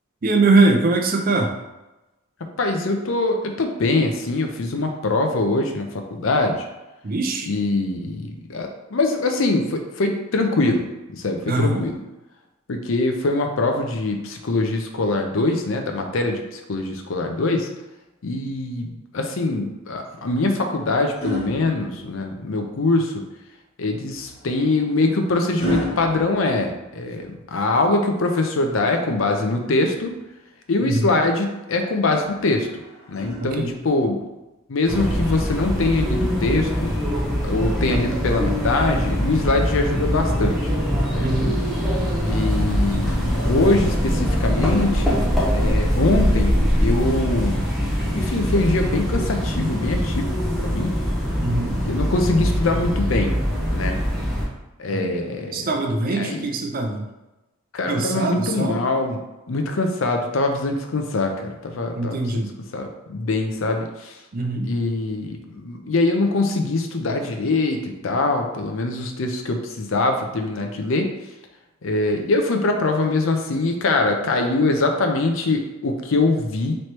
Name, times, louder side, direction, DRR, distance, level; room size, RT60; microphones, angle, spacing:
voice 1, 0.2-1.5 7.0-7.5 11.5-11.8 30.8-31.2 33.4-33.8 41.2-41.6 51.4-51.8 54.9-55.1 55.5-57.0 57.9-58.8 61.9-62.5 64.3-64.7, right 2 dB, 45° right, 3 dB, 0.5 m, -22 dB
voice 2, 2.6-6.6 7.5-10.9 11.1-12.0 12.7-17.7 18.2-23.2 23.8-30.1 30.7-32.8 33.1-34.2 34.7-37.1 37.4-40.7 41.1-41.3 42.2-45.2 45.5-47.7 48.1-50.3 50.6-50.9 51.8-53.3 53.7-54.0 54.8-55.7 56.1-56.5 57.7-59.2 59.5-62.5 62.7-64.2 64.6-71.1 71.8-76.8, left 2 dB, 65° left, 4 dB, 0.6 m, -23 dB
sound 1, 20.0-22.5 24.1-27.3 29.1-30.2 32.2-34.0 35.2-35.5, equal, 30° left, 1.4 m, -35 dB
sound 2, 34.9-54.5, equal, ahead, 0.8 m, -23 dB
3.2 x 3.1 x 4.4 m, 1.0 s
head